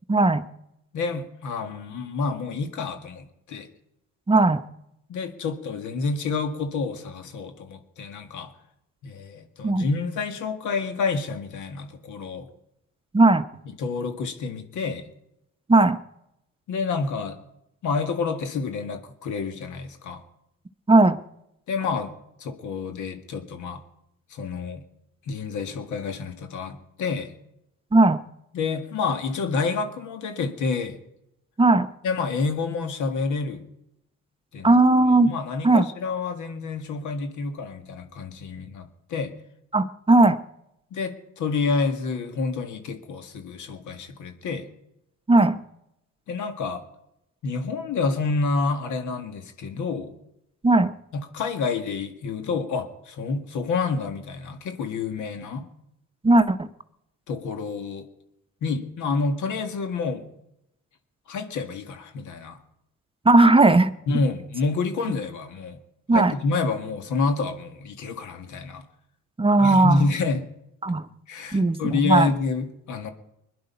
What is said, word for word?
はい。で、あまあもういいかと思って、はで、ちょっと全然違うことを探そうと思って、なんか、えっい。と、は人材紹介会社みたいなところい。はに登録してみて、い。はで、なんか、まあ、ああいうところってすぐ連絡くれるじゃないですか。い。はで、まあ、そこでちょっとまあ、その人材紹介会社の人と会って、い。はで、まあ、一応大学も出てて、い。はい。で、まあ、英語も喋れるってあなって、まあ、何あ、かしはい。らは全然紹介できるからみたいな感じになって、あ、はで、とりあえず、本当に結構すぐ紹介してくれて、い。はい。で、なんか、日本ではそんなあれなんですけど、はい。なんか海外で言うと、あ、そ、そこなんだみたいな、結構有名なはい。ところに、まあ、あの、とりあえずもう入っちゃえばいいから、みたいな。あ、はい。もう潜り込んじゃえば、もう入ってしまはい。えばもうその後はもういけるから、みたいな感じあで、あ、あ、いいですね。とりあえはい。ず、あの、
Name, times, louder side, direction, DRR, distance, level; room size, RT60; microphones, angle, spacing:
voice 1, 0.1-0.4 4.3-4.6 9.6-9.9 13.1-13.4 15.7-16.0 20.9-21.2 27.9-28.2 31.6-31.9 34.6-35.3 35.6-35.9 39.7-40.4 45.3-45.6 50.6-50.9 56.2-56.7 63.2-63.9 66.1-66.3 69.4-70.1 70.8-71.1 71.5-72.3, right 2 dB, 20° right, 11 dB, 0.8 m, -17 dB
voice 2, 0.9-3.7 5.1-8.5 9.0-12.5 13.8-15.0 16.7-17.4 17.8-20.2 21.7-22.1 22.4-23.8 24.3-24.8 25.3-27.3 28.5-31.0 32.0-33.6 34.5-34.8 35.2-39.4 40.9-44.7 46.3-46.8 47.4-50.1 51.1-55.7 57.3-58.0 58.6-60.3 61.3-62.6 64.1-65.8 66.1-68.8 69.6-70.4 71.3-73.1, left 4 dB, 80° left, 7 dB, 1.9 m, -28 dB
21.5 x 10.5 x 5.7 m, 0.83 s
cardioid pair, 90°, 30 cm